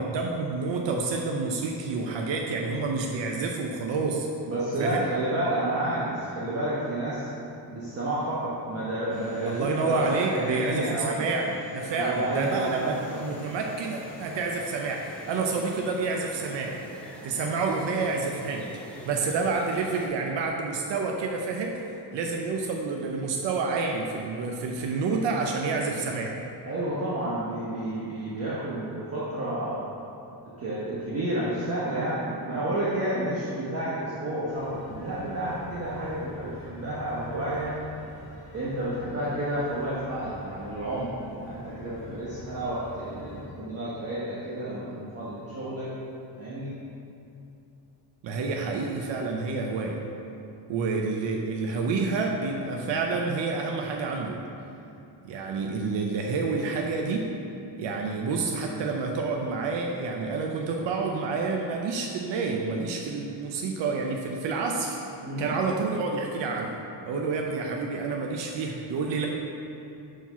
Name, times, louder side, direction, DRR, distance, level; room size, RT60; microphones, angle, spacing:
voice 1, 0.0-4.3 4.8-5.0 9.4-16.8 17.2-18.7 19.0-21.8 22.1-26.4 48.2-50.0 50.7-54.4 55.2-57.3 57.8-65.0 65.4-66.8 67.1-69.3, right 4 dB, 80° right, 1 dB, 0.7 m, -29 dB
voice 2, 4.5-7.3 7.7-11.3 11.9-13.2 26.7-29.8 30.6-37.7 38.5-45.9 46.4-46.8 65.2-65.6, right 1 dB, 35° right, -9 dB, 1.1 m, -30 dB
Domestic sounds home sounds, 9.1-15.8, left 2 dB, 55° left, 1.5 m, -50 dB
sound 1, 12.3-20.1, equal, 5° left, 0.7 m, -45 dB
sound 2, 34.5-43.5, left 1 dB, 80° left, 1.5 m, -46 dB
5.8 x 4.9 x 5.6 m, 2.7 s
wide cardioid pair, 145°, 43 cm